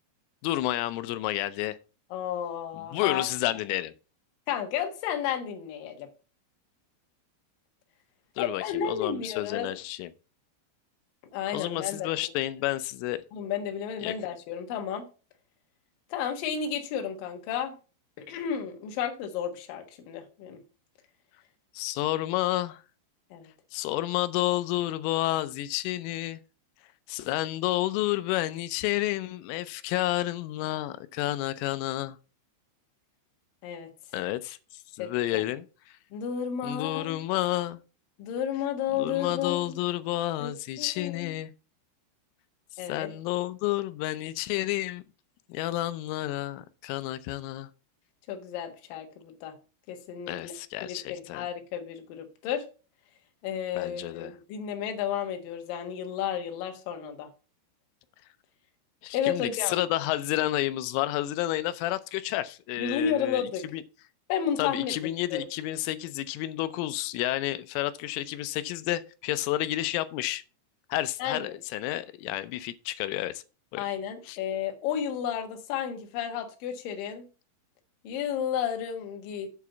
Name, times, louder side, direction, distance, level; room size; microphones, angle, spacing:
voice 1, 0.4-1.8 2.9-3.9 8.4-10.1 11.5-13.2 14.0-14.1 21.7-22.8 23.7-26.4 27.1-32.2 34.1-35.9 36.6-37.8 39.0-41.5 42.9-45.0 45.5-47.7 50.3-51.4 53.8-54.3 59.0-63.4 63.7-63.8 64.6-70.4 70.9-73.4 73.7-73.8 74.3-74.4, left 15 dB, 85° left, 3.1 m, -30 dB
voice 2, 2.1-3.3 4.5-6.1 8.4-9.7 11.3-12.1 13.3-15.1 16.1-17.7 18.2-20.6 23.3-23.5 33.6-33.9 35.0-35.4 36.1-37.2 38.2-39.7 40.4-40.5 40.8-41.4 42.8-43.1 48.3-49.6 49.9-50.5 50.8-52.7 53.4-57.3 59.1-59.8 62.8-63.6 64.3-64.9 65.3-65.4 71.2-71.4 73.8-77.3 78.0-79.5, left 8 dB, 65° left, 2.3 m, -32 dB
7.9 x 4.8 x 6.9 m
omnidirectional pair, 5.7 m